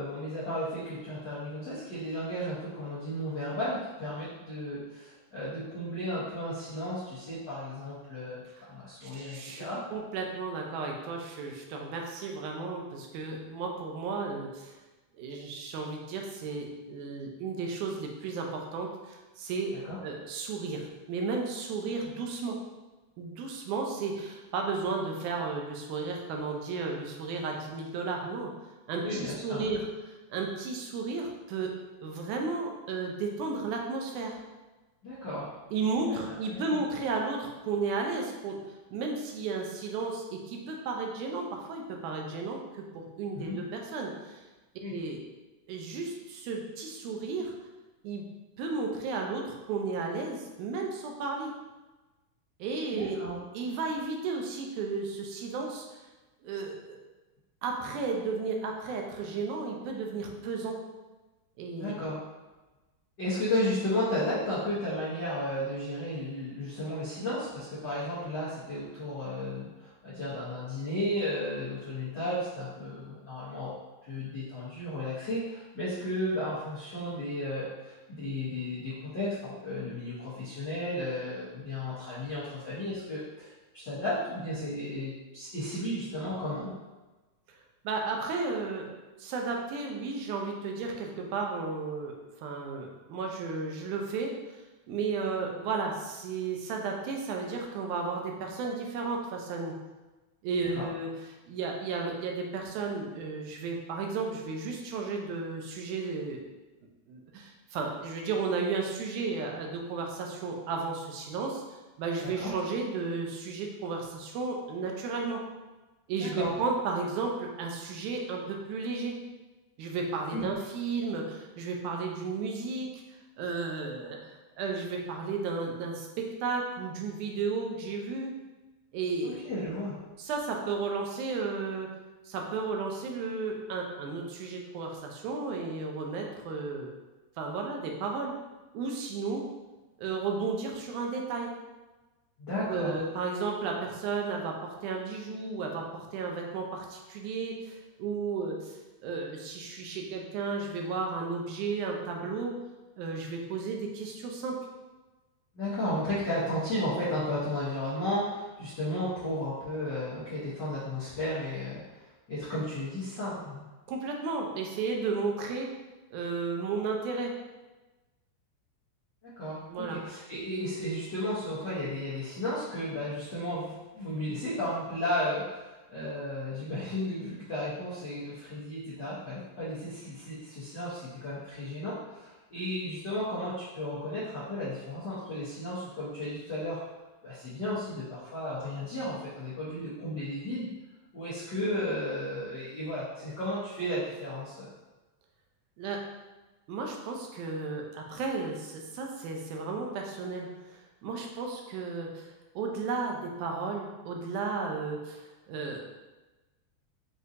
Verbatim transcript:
mis à part le fait que tu interagis comme ça, est-ce qu'il y a des langages un peu, comme on dit, non verbal qui permettent de, heu, de combler un peu un silence, tu sais, par exemple, heu, un sourire et cetera? Complètement d'accord avec toi, je je te remercie vraiment parce que moi, pour moi, heu, j'ai envie de dire, c'est, heu, une des choses les plus importantes, c'est, D'accord. heu, sourire, mais même sourire doucement. Doucement, c'est pas besoin de faire, heu, le sourire comme on dit, heu, le sourire à dix mille dollars. Non, un Oui, petit bien sûr. sourire un petit sourire peut vraiment, heu, détendre l'atmosphère. D'accord. Il montre il peut montrer à l'autre qu'on est à l'aise, qu'on même s'il y a un silence et qui peut paraître gênant, parfois il peut paraître gênant que pour une des deux Mmh. personnes Oui. et et juste ce petit sourire, il peut montrer à l'autre qu'on est à l'aise, même sans parler et D'accord. il va éviter aussi que ce silence, heu, après devenir après être gênant, il peut devenir pesant et D'accord. Et est-ce que toi, justement, tu adaptes un peu ta manière, heu, de gérer l justement le silence? Parce que, par exemple, là, c'était autour, heu, on va dire d'un d'un dîner, heu, autour d'une table, c'était un peu normalement plus détendu, relaxé. Mais est-ce que, bah, en fonction des, heu, des des des contextes, par exemple, heu, le milieu professionnel, heu, ou bien entre amis, entre familles, est-ce que tu t'adaptes ou bien c'est et et si oui, justement, comment? Bah, après, heu, s'adapter, oui, j'ai envie de te dire quelque part, heu, enfin, heu, moi je je le fais, mais heu, voilà, c'est s'adapter, ça veut dire qu'on va avoir des personnes différentes face à nous et D'accord. heu, il y a il y a il y a des personnes, heu, je vais par exemple, je vais juste changer de sujet, heu, enfin, je veux dire, on a eu un sujet, heu, de conversation avant ce silence, bah, je vais D'accord. changer de sujet de conversation naturellement. Et je vais D'accord. prendre, par exemple, un sujet un peu plus léger. Je vais parler d'un Mmh. film, je vais parler d'une musique, heu heu, je vais parler d'un d'un spectacle ou d'une vidéo que j'ai vue OK, et je vois. ça, ça peut relancer, heu, ça peut relancer le un un autre sujet de conversation et remettre, heu, enfin voilà, des paroles ou sinon, heu, rebondir sur un détail. Où, D'accord. heu, par exemple, la personne, elle va porter un bijou ou elle va porter un vêtement particulier ou, heu heu, si je suis chez quelqu'un, je vais voir un objet, un tableau, heu, je vais poser des questions simples. D'accord, montrer que tu es attentive, en fait, un peu à ton environnement, justement pour un peu, heu, OK, détendre l'atmosphère et heu, être, comme tu le dis, simple. Complètement, essayer de montrer, heu, mon intérêt. D'accord, OK. Voilà. Et et c'est justement, selon toi, il y a des il y a des silences que, bah, justement, v vaut mieux laisser. Par exemple, là, heu heu, j'imagine, vu que ta réponse est le frétillement et cetera, qu'il fallait pas laisser ce ce ce silence, c'était quand même très gênant. Et justement, comment tu peux reconnaître un peu la différence entre les silences où, comme tu as dit tout à l'heure, bah, c'est bien aussi de parfois rien dire, en fait, on n'est pas obligé de combler des vides, ou est-ce que, heu et et voilà, c'est comment tu fais la différence, heu? La Moi, je pense qu'après, c'est ça, c'est c'est vraiment personnel. Moi, je pense qu'au-delà des paroles, au-delà, heu heu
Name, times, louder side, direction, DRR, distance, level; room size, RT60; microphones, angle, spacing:
voice 1, 0.0-9.9 19.7-20.0 29.0-29.7 35.0-35.5 36.1-36.2 36.5-36.6 43.3-43.6 44.8-44.9 52.9-53.4 61.8-62.2 63.2-86.7 100.7-100.9 112.2-112.5 116.2-116.5 120.3-120.5 129.2-130.0 142.4-143.0 155.5-163.6 169.2-186.8 187.2-190.7 191.1-194.7, left 1 dB, 75° left, -10 dB, 1.0 m, -34 dB
voice 2, 9.0-14.7 15.2-19.7 20.0-20.8 21.1-22.6 23.2-28.5 28.9-31.7 32.0-34.4 35.7-38.6 38.9-44.4 44.9-45.2 45.7-47.5 48.0-48.2 48.6-51.5 52.6-53.2 53.5-56.0 56.4-57.0 57.6-60.8 61.6-62.0 87.8-88.9 89.2-94.3 94.9-99.7 100.4-101.1 101.5-106.4 107.1-111.6 112.0-115.4 116.1-119.1 119.8-122.9 123.4-124.3 124.6-128.3 128.9-129.4 130.2-131.9 132.3-136.9 137.4-138.3 138.7-139.4 140.0-141.5 142.7-152.6 153.0-154.6 163.9-165.7 166.1-167.3 169.7-170.0 195.8-196.0 196.7-205.8, right 4 dB, 90° right, 1 dB, 2.1 m, -33 dB
6.2 x 2.5 x 2.7 m, 1.1 s
omnidirectional pair, 3.4 m